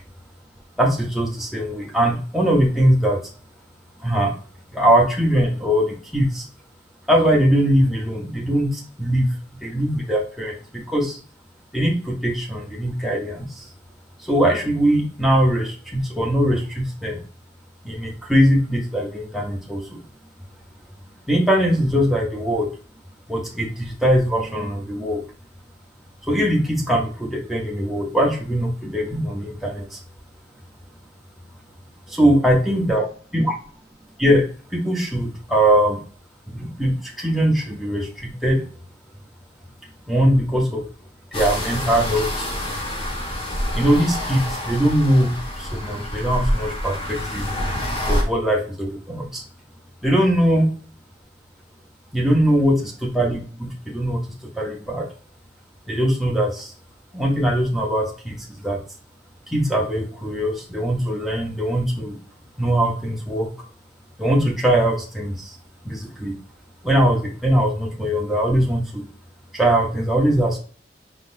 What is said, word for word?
That is just the same way. And one of the things that uh, our children or the kids, that's why they don't live alone. They don't live, they live with their parents because they need protection, they need guidance. So why should we now restrict or not restrict them in a crazy place like the internet also? The internet is just like the world, but a digitized version of the world. So if the kids can be protected in the world, why should we not protect them on the internet? So I think that people, yeah, people should, um, the children should be restricted. One, because of their mental health. You know, these kids, they don't know so much. They don't have so much perspective of what life is all about. They don't know. They don't know what is totally good. They don't know what is totally bad. They just know that one thing I just know about kids is that kids are very curious. They want to learn. They want to know how things work. They want to try out things. Basically, when I was when I was much more younger, I always want to try out things. I always ask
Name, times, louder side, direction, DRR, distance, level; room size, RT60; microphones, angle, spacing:
voice 1, 0.8-3.2 4.0-4.3 4.7-6.5 7.1-9.3 9.6-11.2 11.7-13.7 14.2-17.2 17.8-20.0 21.3-22.7 23.3-25.2 26.3-30.0 32.1-33.1 33.3-33.5 34.2-34.4 34.7-36.0 36.5-38.6 40.1-40.8 41.3-42.5 43.7-47.4 48.1-49.4 50.0-50.7 52.1-54.2 54.6-55.0 55.9-56.7 57.1-58.8 59.5-62.1 62.6-63.5 64.2-65.6 65.8-66.3 66.8-69.0 69.5-70.6, equal, ahead, -3 dB, 0.9 m, -21 dB
sound 1, 41.3-48.2, equal, 35° left, 1.2 m, -27 dB
4.8 x 3.8 x 2.6 m, 0.42 s
head